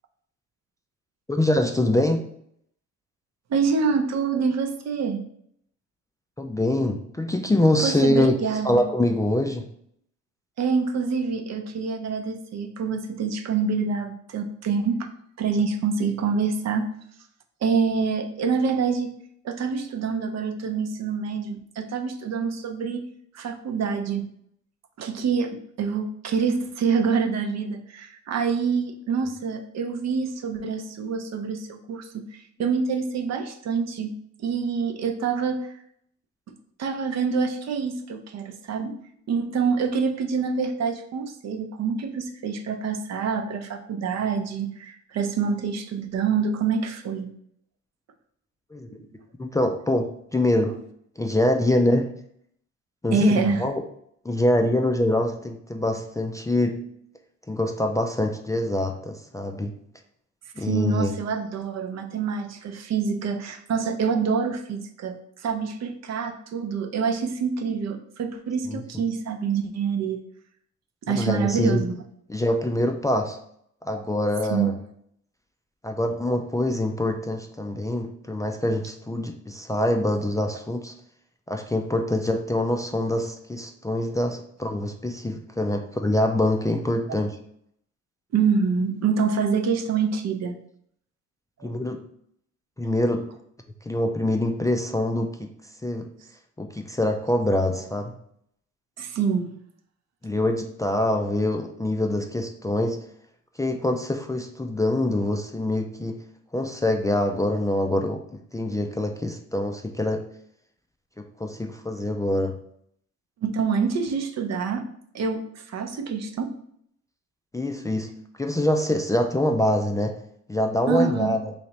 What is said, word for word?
Oi, Jade, tudo bem? Oi, Jean, tudo e você? Tô bem. Por que que Poxa, você quis obrigada. falar comigo hoje? É, inclusive, eu queria agradecer por você ter disponibilizado o teu tempo para a gente conseguir conversar. É, eu, na verdade, eu estava estudando, agora eu estou no ensino médio, eu estava estudando sobre faculdade, o que, que eu vou querer ser agora da vida. Aí, nossa, eu vi sobre a sua, sobre o seu curso, eu me interessei bastante e eu estava Tava vendo, eu acho que é isso que eu quero, sabe? Então, eu queria pedir, na verdade, conselho. Como que você fez para passar para a faculdade, para se manter estudando? Como é que foi? Então, pô, primeiro, engenharia, né? No É, geral, engenharia no geral você tem que ter bastante, tem que gostar bastante de exatas, sabe? sim, nossa, E eu adoro matemática, física. Nossa, eu adoro física, sabe? Explicar tudo. Eu acho isso incrível. Foi por isso que eu uhum. quis, sabe, engenharia. Não, Acho já, esse maravilhoso. já é o primeiro passo. Agora, Sim, agora uma coisa importante também, por mais que a gente estude e saiba dos assuntos, acho que é importante já ter uma noção das questões das provas específicas, né? Porque olhar a banca é importante. uhum. Então, fazer questão antiga. Primeiro, primeiro cria uma primeira impressão do que que você, o que que será cobrado, sabe? Sim, Ler o edital, ver o nível das questões, porque aí quando você for estudando, você meio que consegue, ah, agora não, agora eu entendi aquela questão, eu sei que ela, que eu consigo fazer agora. então, antes de estudar, eu faço questão? Isso, isso. Porque você já, se- já tem uma base, né? Já dá uma Aham. olhada.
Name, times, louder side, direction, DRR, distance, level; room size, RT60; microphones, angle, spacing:
voice 1, 1.3-2.2 6.4-8.4 8.6-9.7 48.7-48.9 49.4-50.8 51.2-52.1 53.0-53.8 54.2-56.8 57.5-59.8 60.6-61.1 68.7-69.0 71.1-71.8 72.3-73.4 73.8-74.7 75.8-80.9 81.5-87.4 91.6-92.0 92.8-93.3 93.9-95.5 95.8-96.1 96.6-98.2 100.2-103.0 103.6-106.2 106.5-108.2 108.5-110.3 111.2-112.6 117.5-118.1 118.4-120.2 120.5-121.4, left 1 dB, 10° left, 4 dB, 0.3 m, -24 dB
voice 2, 3.5-5.2 7.8-8.8 10.6-15.1 15.4-16.9 17.6-19.1 19.4-23.0 23.3-24.3 25.0-34.1 34.4-35.6 36.8-39.0 39.3-47.3 49.2-49.3 50.7-50.8 53.1-53.6 60.6-70.2 71.0-72.0 74.5-74.8 88.3-90.5 91.6-91.7 99.0-99.5 113.4-114.8 115.1-116.5 117.8-118.1 120.9-121.4, right 5 dB, 60° right, 6 dB, 0.6 m, -26 dB
3.3 x 2.9 x 4.1 m, 0.69 s
cardioid pair, 90°, 30 cm